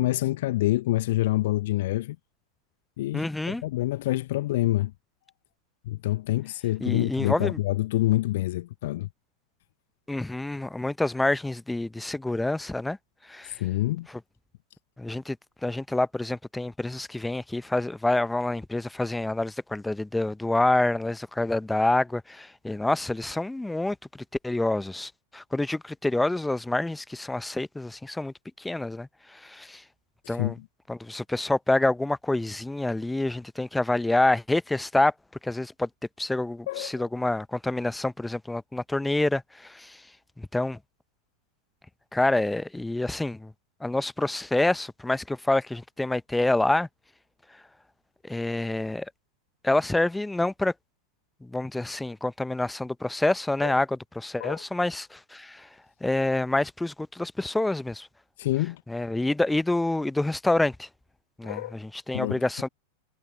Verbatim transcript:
começam em cadeia, começa a gerar uma bola de neve e é Uhum. problema atrás de problema. Então tem que ser tudo E, e muito bem envolve calculado, tudo muito bem executado. uhum, muitas margens de, de segurança, né? Sim, A gente, a gente lá, por exemplo, tem empresas que vêm aqui, faz, vai, vão lá na empresa, fazem análise da qualidade do, do ar, análise da qualidade da água, e nossa, eles são muito criteriosos. Quando eu digo criteriosos, as margens que são aceitas assim são muito pequenas, né? sim, Então, quando se o pessoal pega alguma coisinha ali, a gente tem que avaliar, retestar, porque às vezes pode ter sido, sido alguma contaminação, por exemplo, na, na torneira. Então, cara, é, e assim, o nosso processo, por mais que eu fale que a gente tem uma I T E lá, é, ela serve não para, vamos dizer assim, contaminação do processo, né, água do processo, mas é, mais para o esgoto das pessoas mesmo, sim. né, e, da- e do, e do restaurante, né? A gente tem a É, obrigação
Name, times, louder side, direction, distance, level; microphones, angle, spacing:
voice 1, 0.0-2.2 3.0-4.9 5.8-9.1 13.4-14.1 30.2-30.5 36.7-37.0 53.6-53.7 54.4-54.6 58.4-58.8 61.4-61.8 62.1-62.4, left 16 dB, 55° left, 1.1 m, -27 dB
voice 2, 3.1-3.6 6.8-7.6 10.1-13.0 13.3-13.6 15.0-15.4 15.6-29.8 30.3-30.6 30.9-35.1 35.4-35.9 36.2-40.0 40.4-40.8 42.1-43.5 43.8-46.9 48.2-49.1 49.6-50.7 51.4-55.7 56.0-58.1 58.9-60.9 61.4-62.7, left 2 dB, 5° left, 1.0 m, -27 dB
figure-of-eight pair, 90°, 0 cm